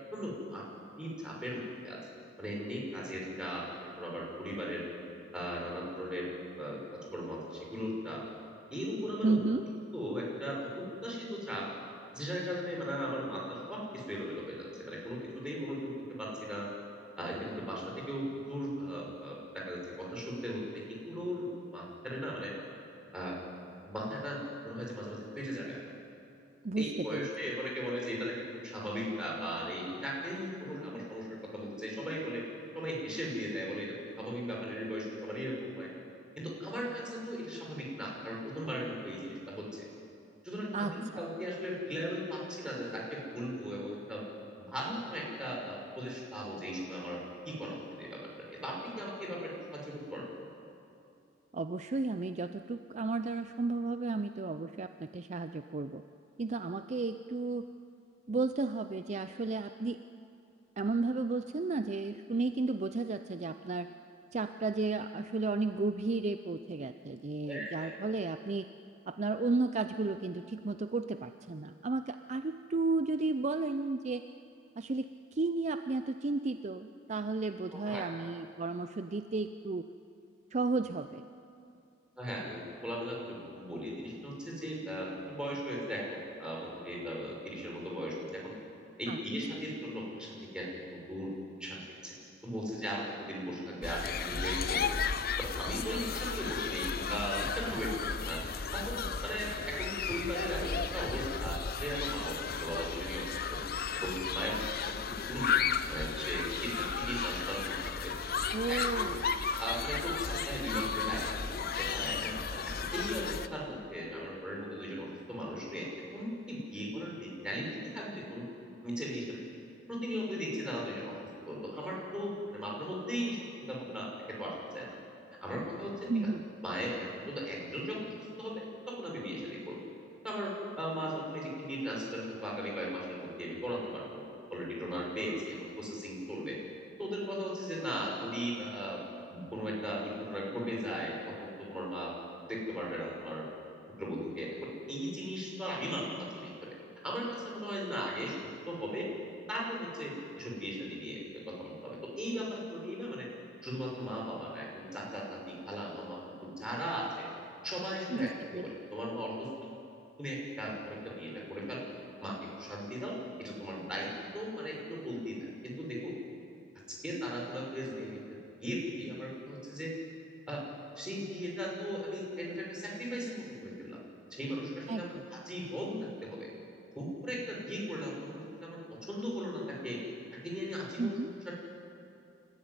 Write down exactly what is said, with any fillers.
হলো আপনি চাপের মধ্যে আছেন। মানে এই কাজের চাপ, তারপর আবার পরিবারের আ নানান ধরনের আ কাজকর্ম আছে সেগুলোর চাপ। এর উপর আবার হুম, হুম। অতিরিক্ত একটা অপ্রত্যাশিত চাপ, যেটার কারণে মানে আমার মাথার সবকিছু এলোমেলো হয়ে যাচ্ছে। মানে কোন কিছুতেই মনোযোগ দিতে পারছি না। আ ইত্যাদিতে বাসা থেকেও প্রচুর আ আ দেখা যাচ্ছে কথা শুনতে হচ্ছে। এগুলোর মাঝখানে না মানে আ মাথাটা মনে হয় যে মাঝে, মাঝে ফেটে যাবে আমার। এই বুঝতে বয়সে পেরেছি। অনেকে বলে যে এটা নাকি খুব স্বাভাবিক ব্যাপার। এই যাকেই কোনো আমার সমস্যার কথা বলতে চাই সবাই বলে, সবাই হেসে উড়িয়ে দেয়। বলে এটা খুব স্বাভাবিক ব্যাপার। এর বয়সে সবারই এরকম হয়। কিন্তু আমার কাছে তো এটা স্বাভাবিক না। কারণ প্রথম বারের মতো এই জিনিসটা হচ্ছে। সুতরাং আমি না আচ্ছা। কাউকে আসলে রিলায়েবল পাচ্ছি না যে যাকে বলবো এবং একটা ভালো কোনো একটা আ উপদেশ পাবো যে এই সময় আমার কি করা উচিত এই ব্যাপারটা নিয়ে। তো আপনি কি আমাকে এই ব্যাপারে একটু সাহায্য করতে পারবেন? অবশ্যই আমি যতটুক আমার দ্বারা সম্ভব হবে আমি তো অবশ্যই আপনাকে সাহায্য করব। কিন্তু আমাকে একটু বলতে হবে যে আসলে আপনি এমনভাবে বলছেন না যে শুনেই কিন্তু বোঝা যাচ্ছে যে আপনার চাপটা যে আসলে অনেক গভীরে পৌঁছে গেছে। যে যার হ্যাঁ। ফলে আপনি আপনার অন্য কাজগুলো কিন্তু ঠিকমতো করতে পারছেন না। আমাকে আরেকটু যদি বলেন যে আসলে কি নিয়ে আপনি এত চিন্তিত? তাহলে বোধহয় হ্যাঁ। আমি পরামর্শ দিতে একটু সহজ হবে। হ্যাঁ, আমি একটু খোলামেলা করে ব বলি। জিনিসটা হচ্ছে যে আ বয়স হয়েছে এখন। আ মোটামুটি আ ত্রিশ এর মতো বয়স হচ্ছে। এখন এই আচ্ছা। বিয়ে-শাদির জন্য বাসা থেকে একটা প্রচুর প্রেশার দিচ্ছে। তো বলছে যে, "আর কতদিন বসে থাকবে? আর কতদিন ওয়েট করবে?" তো আমি তো ইচ্ছা করে বসি নাই আ কেন ওয়েট করব না? এখন মানে এখন পরিবারের এমন একটা অবস্থা, সে আমার মা অসুস্থ, বাবা অলরেডি অসুস্থ। তো মায়ের সবকিছু পুরোপুরি মানে সে শীতের দিকেই ট্রান্সফার করতেছে। ও! আপনি তো সপ্তাহে দুই বার করে ডায়ালাইসিস করতে হয়। এই অবস্থার মধ্যে আমার ঘরের মধ্যে দুই জন অসুস্থ মানুষ নিয়ে এখন কি বিয়ে করার ভে ভ্যালিডিটি কি থাকবে? বলুন তো? আমি ছেলে হিসেবে। প্রতিনিয়তই দেখছি তারা দুই জন অসুস্থ। তো আমার তো মানে মাথার মধ্যেই এইসব চিন্তাভাবনা একে তো আসতে চায় না। আমার কথা হচ্ছে হুম, ঠিক হুম। আছে, মায়ের অন্তত একজন যখন অসুস্থ হবে তখন আমি বিয়ে-শাদী করব। তো আমার আ মা যখন এই যে কিডনি ট্রান্সপ্লান্ট হয়তো আগামী কয়েক মাসের মধ্যেই আমি করাতে পারব। অলরেডি ডোনার পেয়েছি। এখন প্রসেসিং চলবে। তো ওদের কথা হচ্ছে যে, "না, যদি আ কোন একটা দুর্ঘটনা ঘটে যায়, তখন তো তোমার মা দেখতে পারবে না তোমার পুত্রবধূকে।" এখন এই জিনিস তো আর আমি মানব না ছেলে হিসেবে। আমার কাছে মনে হয় যে না আগে সুস্থ হবে, তারপর হচ্ছে এসব বিয়ে-শাদী নিয়ে কথাবার্তা হবে। তো এই ব্যাপারগুলো নিয়ে না মানে শুধুমাত্র মা-বাবা না, এখন চাচা-চাচী, খালা, মামা, ফুপু যারা আছে সবাই শুধু বুঝতে একটাই বলে, পেরেছি। "তোমার মা অসুস্থ। তুমি একটা কাজ করো, একটা বিয়েটা করে ফেলো। মাকে একটু শান্তি দাও। এটা তোমার দায়িত্ব।" মানে এগুলো বলতেই থাকে। কিন্তু দেখুন আজকে তাড়াহুড়া করে যদি আমি একটা বিয়ে করি, আমার কথা হচ্ছে যে আ সেই বিয়েটা তো আমি কাইন্ড অফ একটা স্যাক্রিফাইস এর মতো করে ফেললাম। সেই মানুষটার সাথে আমার একদম। আজীবন থাকতে হবে। হুট করে একটা বিয়ে করলাম, কোন কিছু একটা আমার পছন্দ হলো না তাকে, তাকে নিয়ে আমি হুম, আজীবন হুম। সংসার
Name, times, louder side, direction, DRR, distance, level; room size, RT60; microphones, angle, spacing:
voice 1, 0.1-0.6 1.0-2.0 2.4-4.8 5.3-6.2 6.6-6.8 7.1-8.2 8.7-9.4 9.9-10.7 11.0-11.7 12.1-16.7 17.2-20.6 20.9-21.5 21.7-22.5 23.1-23.3 23.8-24.4 24.6-25.8 26.8-28.3 28.6-32.4 32.7-35.9 36.4-39.8 40.4-44.2 44.6-47.2 47.4-50.3 67.5-67.9 77.7-78.1 82.2-88.5 89.0-90.3 90.5-91.3 91.6-92.1 92.4-94.9 95.5-97.9 98.2-98.4 98.7-98.9 99.2-103.2 103.5-103.6 103.9-105.0 105.3-105.6 105.9-107.6 108.0-108.1 108.7-109.2 109.6-111.3 111.8-112.6 112.9-115.9 116.1-117.7 117.9-118.5 118.8-119.4 119.9-121.1 121.5-124.1 124.4-124.9 125.4-126.1 126.6-129.8 130.2-134.2 134.5-136.5 137.0-139.0 139.3-142.1 142.4-143.4 144.0-144.5 144.9-146.8 147.0-148.3 148.7-149.1 149.5-151.2 151.5-153.3 153.6-157.3 157.6-159.5 160.2-161.8 162.2-163.1 163.4-164.1 164.3-165.4 165.6-166.1 167.0-168.2 168.6-169.9 170.5-170.6 171.0-174.0 174.3-176.5 176.9-178.8 179.1-180.0 180.4-181.2, equal, 5° right, -4 dB, 6.0 m, -38 dB
voice 2, 9.2-9.6 26.6-27.3 40.7-40.9 51.5-56.0 56.4-57.7 58.3-60.0 60.8-63.9 64.3-68.7 69.1-74.2 74.8-79.9 80.5-81.2 89.1-89.2 108.5-109.2 126.1-126.4 158.1-158.6 174.9-175.3 181.0-181.3, right 3 dB, 40° right, 10 dB, 0.5 m, -33 dB
sound 1, 93.8-113.5, left 6 dB, 55° left, 0.8 m, -34 dB
28.5 x 14.5 x 9.6 m, 2.6 s
head